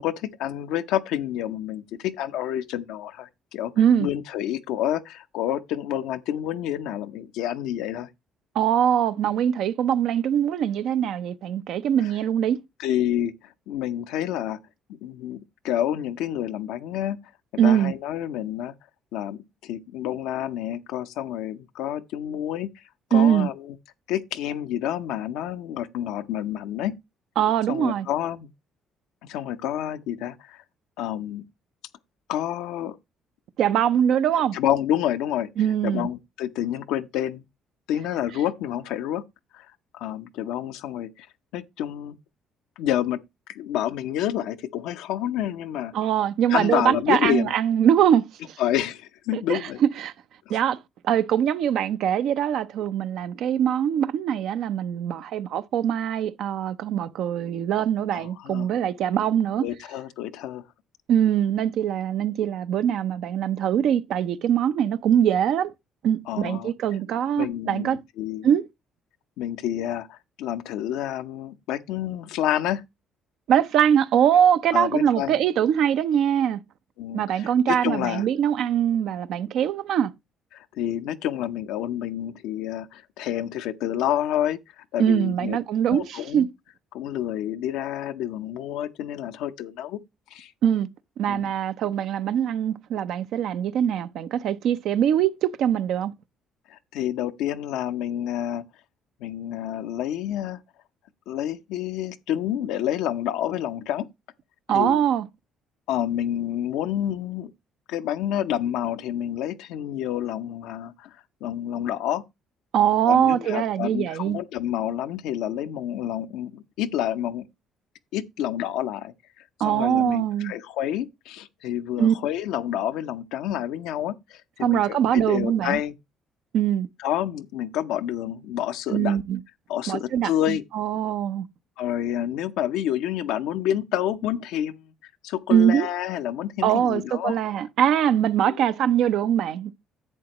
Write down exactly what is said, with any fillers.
có thích ăn với topping nhiều mà mình chỉ thích ăn original thôi, kiểu, Ừm. nguyên thủy của của trứng bông lan trứng muối như thế nào là mình chỉ ăn như vậy thôi. Ồ, mà nguyên thủy của bông lan trứng muối là như thế nào vậy? Bạn kể cho mình nghe luôn đi. Thì mình thấy là, ừm, kiểu, những cái người làm bánh á, người ta Ừm. hay nói với mình á là thịt bông lan nè, co xong rồi có trứng muối, có, Ừm. ưm, cái kem gì đó mà nó ngọt ngọt, mặn mặn ấy, Ờ, đúng xong rồi rồi. có xong rồi có gì ta? Ờm, có Chà bông nữa, đúng hông? chà bông, đúng rồi, đúng rồi, chà Ừm. bông, tự tự nhiên quên tên, tiếng nó là ruốc nhưng mà hông phải ruốc. Ờm, chà bông xong rồi nói chung giờ mà bảo mình nhớ lại thì cũng hơi khó nữa, nhưng mà Ờ, nhưng mà ăn đưa vào là bánh cho biết ăn là liền. ăn, đúng hông? Đúng vậy, đúng vậy. Đó, ừ, cũng giống như bạn kể vậy đó, là thường mình làm cái món bánh này á là mình bỏ hay bỏ phô mai, ờ, con bò cười lên nữa bạn, cùng Ờ, với lại chà bông nữa. tuổi thơ, tuổi thơ. Ừm, nên chi là nên chi là bữa nào mà bạn làm thử đi, tại vì cái món này nó cũng dễ lắm. Ừm, Ờ, bạn chỉ cần có bạn có mình thì ừm? mình thì, à, làm thử, a, bánh flan á. Bánh flan hả? Ồ, cái đó Ờ, cũng bánh là một cái flan. ý tưởng hay đó nha, Ừm, mà bạn con nói trai mà chung bạn là biết nấu ăn và là bạn khéo lắm á. Thì nói chung là mình ở một mình thì, à, thèm thì phải tự lo thôi, tại vì Ừm, bạn nhiều nói cũng đúng. lúc cũng cũng lười đi ra đường mua cho nên là thôi tự nấu. Ừm, mà Ừm. mà thường bạn làm bánh flan là bạn sẽ làm như thế nào? Bạn có thể chia sẻ bí quyết chút cho mình được hông? Thì đầu tiên là mình, à, mình, à, lấy, a, lấy cái trứng để lấy lòng đỏ với lòng trắng, thì, Ồ! ờ, mình muốn cái bánh nó đậm màu thì mình lấy thêm nhiều lòng, à, lòng lòng đỏ, còn nếu Ồ, thì mà ra là như bạn không vậy. muốn đậm màu lắm thì là lấy mồng lòng ừm, ít lại mồng ít lòng đỏ lại, xong rồi là mình Ồ! phải khuấy, thì vừa Ừm. khuấy lòng đỏ với lòng trắng lại với nhau á, thì Xong mình rồi phải có bỏ khuấy đường đều hông bạn? tay. Ừm. Có, mình có bỏ đường, bỏ sữa đặc, Ừm, bỏ bỏ sữa sữa đặc, ừm, tươi. ồ! Rồi, à, nếu mà ví dụ giống như bạn muốn biến tấu, muốn thêm sô cô Ừm hứm. la hay là muốn thêm cái Ồ, gì sô cô đó la hả? À, mình bỏ trà xanh vô được hông bạn?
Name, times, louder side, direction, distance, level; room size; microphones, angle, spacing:
voice 1, 0.0-3.7 4.0-8.1 12.8-14.6 15.0-17.2 17.6-18.7 19.1-22.8 23.1-23.8 24.1-26.9 27.7-28.5 29.2-30.6 31.0-31.4 32.3-33.0 34.5-35.5 35.8-37.4 37.9-39.2 39.5-39.7 39.9-41.3 41.5-42.2 42.8-43.2 43.5-45.9 46.5-47.5 48.6-49.8 50.5-50.6 58.1-58.7 59.6-60.6 66.3-66.7 67.4-68.5 69.4-72.8 74.7-75.4 77.0-78.3 80.5-85.6 85.9-86.5 86.9-90.0 90.3-90.5 91.3-91.5 96.7-98.6 99.2-100.6 101.3-104.1 104.7-105.0 105.9-107.5 107.9-111.1 111.4-112.2 113.1-117.5 118.1-125.9 127.0-129.2 129.7-130.6 131.8-134.8 135.2-137.4 138.4-138.6, left 11 dB, 85° left, 0.6 m, -29 dB
voice 2, 3.8-4.1 8.5-12.6 17.6-17.9 23.1-23.5 27.4-28.1 33.6-34.6 35.6-36.1 45.9-48.6 49.3-50.1 50.5-50.8 51.0-59.7 61.1-65.7 66.0-68.0 68.4-68.6 73.5-76.6 77.1-80.1 85.0-86.5 90.6-90.9 91.2-96.1 104.7-105.3 112.7-114.4 119.6-120.5 122.0-122.1 124.6-125.8 126.5-126.9 128.9-129.4 129.9-131.5 135.5-135.9 136.6-139.8, right 9 dB, 75° right, 0.5 m, -22 dB
11.0 x 7.7 x 3.0 m
supercardioid pair, 75°, 0 cm